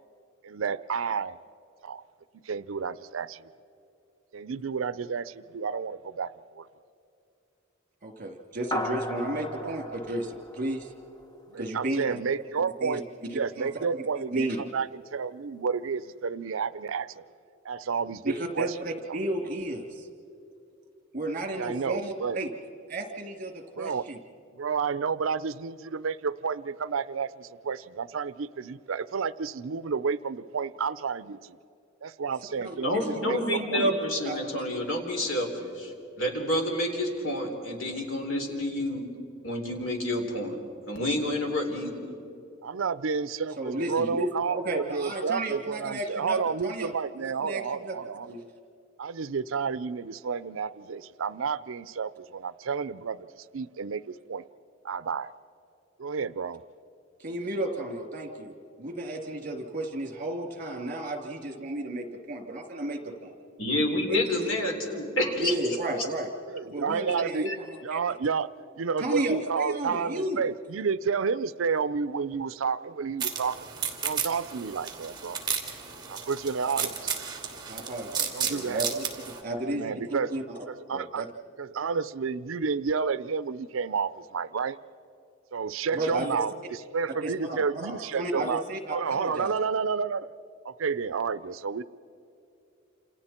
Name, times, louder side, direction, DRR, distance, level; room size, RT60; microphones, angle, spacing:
voice 1, 0.4-1.4 1.8-2.0 2.3-3.5 4.3-6.7 9.6-9.8 11.5-17.2 17.6-18.7 19.1-19.2 21.6-22.4 23.8-24.1 24.5-31.6 32.0-33.9 42.6-48.3 49.0-53.3 53.5-54.5 54.8-55.3 56.0-56.6 66.5-67.5 67.8-73.7 74.0-75.4 76.1-77.1 78.3-78.8 79.7-80.3 80.7-81.3 81.6-84.8 85.5-88.6 88.9-90.3 90.6-91.8, right 5 dB, 75° right, 16 dB, 0.5 m, -31 dB
voice 2, 8.0-10.9 11.6-12.2 12.8-13.0 13.3-13.7 14.2-14.6 18.2-20.1 21.1-22.5 22.9-24.2 32.6-32.8 33.3-33.9 34.2-34.4 43.6-48.0 48.3-48.4 57.2-63.3 64.1-64.2 65.4-66.3 66.7-67.6 67.9-68.0 69.0-70.4 76.8-76.9 77.7-80.4 80.9-81.3 85.9-86.4 87.2-87.6 87.8-89.5, right 1 dB, 45° right, 4 dB, 2.9 m, -33 dB
sound 1, 8.7-11.4, left 1 dB, 20° left, 1.2 m, -35 dB
voice 3, 32.8-35.9 36.2-39.1 39.4-40.6 40.9-42.1 63.6-65.5 67.5-67.6, left 1 dB, 75° left, 2 dB, 3.7 m, -29 dB
sound 2, 73.2-79.4, right 6 dB, 20° right, 2.6 m, -33 dB
28.5 x 28.0 x 4.4 m, 2.7 s
head